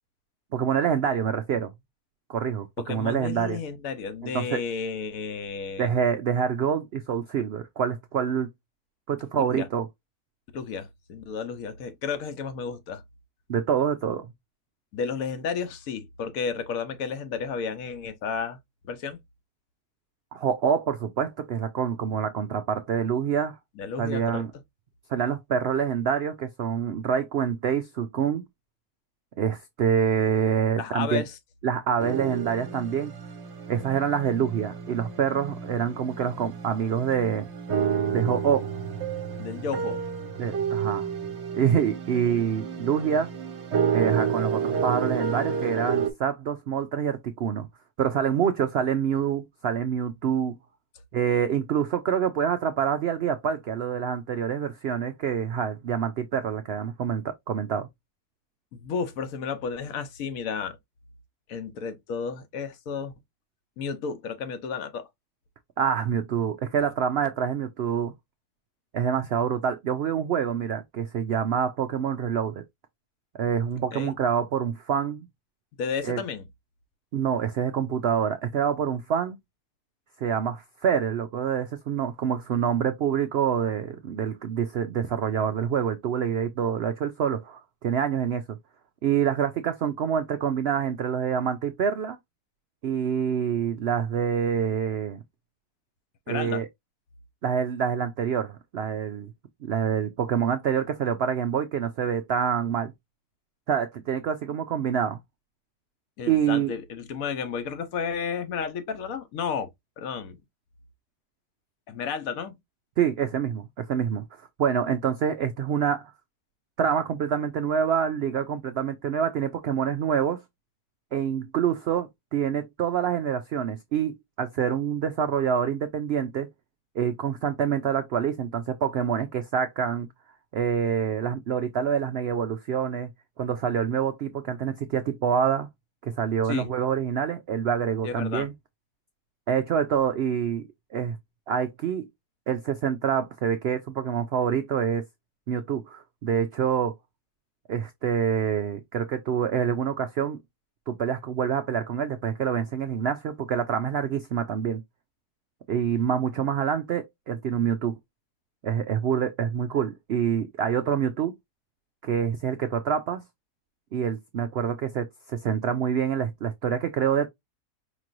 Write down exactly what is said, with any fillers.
Pokémon legendario, me refiero. Corrijo, Pokémon Pokémon legendario. legendario Entonces, de... dejé, dejé Heart Gold y Soul Silver. ¿Cuál, es, cuál fue tu Lugia. favorito? Lugia, sin duda Lugia, que creo que es el que más me gusta. De todo, de todo. De los legendarios, sí, porque recuérdame qué legendarios habían en esa versión Ho-Oh, por supuesto, que es la con, como la contraparte de Lugia. de Lugia, Salían, correcto. salían los perros legendarios que son Raikou, Entei, Suicune. Este, Las también aves, las aves legendarias también. Esas eran las de Lugia. Y los perros eran como que los com- amigos de, de Ho-Oh. del Yoho. de- ajá. Y, y Lugia, eh, ajá, con los otros pájaros legendarios que eran Zapdos, Moltres y Articuno. Pero salen muchos, sale Mew, sale Mewtwo. Eh, incluso creo que puedes atrapar a Dialga y a Palkia, lo de las anteriores versiones que, ajá, Diamante y Perla, las que habíamos comenta- comentado. Buf, pero si me lo pones así, mira, entre todos esos, Mewtwo, creo que Mewtwo gana todo. Ah, Mewtwo. Es que la trama detrás de Mewtwo es demasiado brutal. Yo jugué un juego, mira, que se llama Pokémon Reloaded. Es un Pokémon ¿Ok? creado por un fan. De D S que- también. no, ese es de computadora. Es creado por un fan. Se llama Fer, el loco de ese es un no- como su nombre público de- del dise- desarrollador del juego. Él tuvo la idea y todo. Lo ha hecho él solo. Tiene años en eso. Y las gráficas son como entre combinadas entre los de Diamante y Perla y las de Esmeralda. eh, La del, la del anterior, la del, la del Pokémon anterior que salió para Game Boy que no se ve tan mal. O sea, te tiene que así como combinado. El, Y ante- el último de Game Boy creo que fue Esmeralda y Perla, ¿no? No, perdón. Esmeralda, ¿no? sí, ese mismo, ese mismo. Bueno, entonces esta es una trama completamente nueva, liga completamente nueva, tiene Pokémones nuevos e incluso tiene todas las generaciones. Y al ser un desarrollador independiente, él constantemente lo actualiza. Entonces, Pokémones que sacan, eh, las- lo- ahorita lo de las mega evoluciones, cuando salió el nuevo tipo que antes no existía, tipo Hada, que salió en los Sí, juegos originales, él lo agregó es verdad. también. He hecho de todo y eh, aquí él se centra, se ve que su Pokémon favorito es Mewtwo. De hecho, este, creo que tú en alguna ocasión tú peleas con, vuelves a pelear con él después de que lo vence en el gimnasio, porque la trama es larguísima también. Y más, mucho más adelante, él tiene un Mewtwo. Es, es, burde- es muy cool. Y hay otro Mewtwo que ese es el que tú atrapas. Y él, me acuerdo que se, se centra muy bien en la, la historia que creo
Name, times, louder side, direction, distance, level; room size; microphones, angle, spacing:
voice 1, 0.5-1.7 2.3-3.6 4.3-4.6 5.8-8.5 9.1-9.9 13.5-14.3 20.3-23.6 24.0-24.5 25.1-28.4 29.4-31.2 31.6-33.1 33.7-37.5 38.1-38.7 40.4-41.1 41.6-43.3 43.9-47.7 48.0-50.5 51.1-57.9 65.8-68.1 68.9-72.6 73.4-75.3 76.0-76.2 77.1-79.4 80.2-88.6 89.0-92.2 92.8-95.2 96.3-96.7 97.4-99.3 99.6-102.9 103.7-105.2 106.3-106.7 113.0-114.2 114.6-116.1 116.8-120.4 121.1-126.5 127.0-130.1 130.5-133.1 133.4-135.7 136.0-138.5 139.5-141.2 141.5-142.1 142.5-145.0 145.5-146.9 147.7-150.4 150.9-154.8 155.7-158.0 158.6-161.3 162.0-163.2 163.9-167.3, right 8 dB, 85° right, 0.5 m, -26 dB
voice 2, 2.8-6.0 9.5-9.7 10.5-13.0 14.9-18.6 18.8-19.2 23.8-24.5 30.8-31.4 39.4-40.0 58.7-60.8 61.5-63.1 63.8-65.1 73.9-74.1 75.8-76.4 96.3-96.6 106.2-109.7 110.0-110.4 111.9-112.6 136.5-136.7 138.0-138.5, left 6 dB, 65° left, 1.2 m, -32 dB
sound 1, 32.0-46.1, right 7 dB, 55° right, 1.0 m, -30 dB
5.2 x 3.0 x 2.5 m
omnidirectional pair, 1.7 m